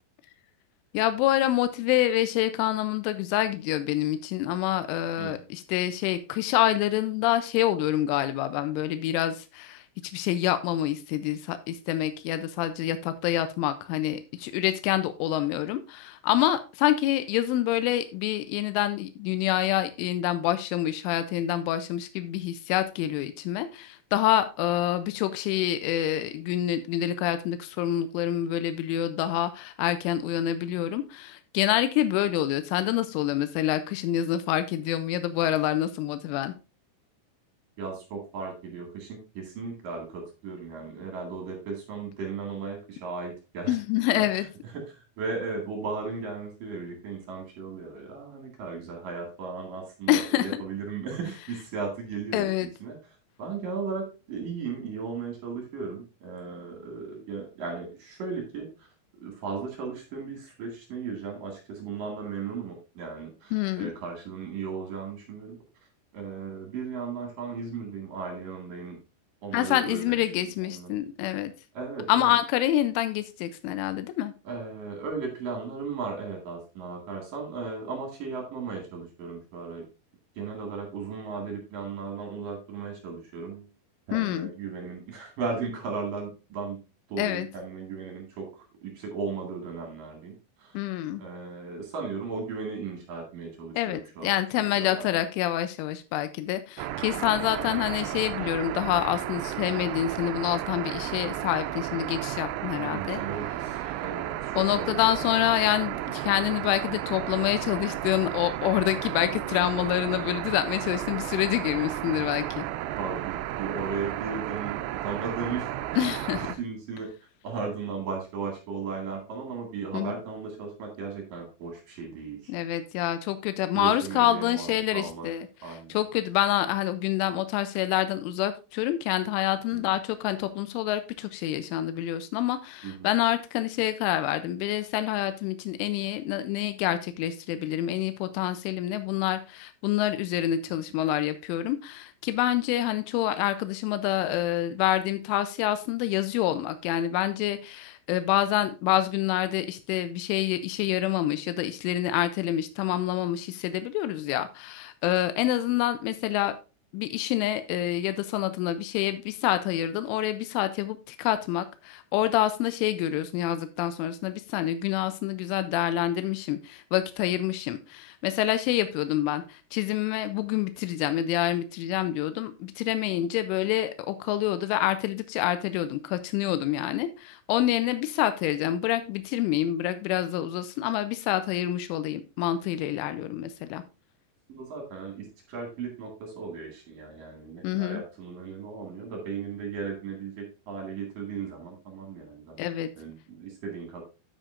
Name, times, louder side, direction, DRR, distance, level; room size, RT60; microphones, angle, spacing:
voice 1, 0.9-9.8 10.1-36.5 43.7-44.5 50.1-50.5 52.3-52.7 63.5-63.9 69.5-71.5 72.1-74.3 84.1-84.5 87.2-87.5 90.7-91.2 93.8-103.2 104.6-112.7 116.0-116.4 119.9-120.1 122.5-156.5 156.9-183.8 187.6-188.0 192.6-192.9, left 13 dB, 85° left, 11 dB, 3.0 m, -27 dB
voice 2, 37.8-43.8 44.1-58.9 59.2-65.6 66.1-69.0 69.4-70.9 71.7-72.4 74.4-79.8 80.4-83.7 84.1-86.8 87.1-88.5 88.8-90.8 91.2-94.3 94.7-95.1 97.5-97.9 102.7-105.4 113.0-115.8 116.4-117.1 117.4-122.5 123.7-125.3 125.6-126.0 129.7-129.8 132.8-133.1 184.5-192.6 193.0-194.0, right 5 dB, 55° right, 1 dB, 3.1 m, -36 dB
sound 1, 96.8-116.6, right 13 dB, 85° right, 2.5 m, -33 dB
9.1 x 8.7 x 2.5 m, 0.30 s
omnidirectional pair, 5.5 m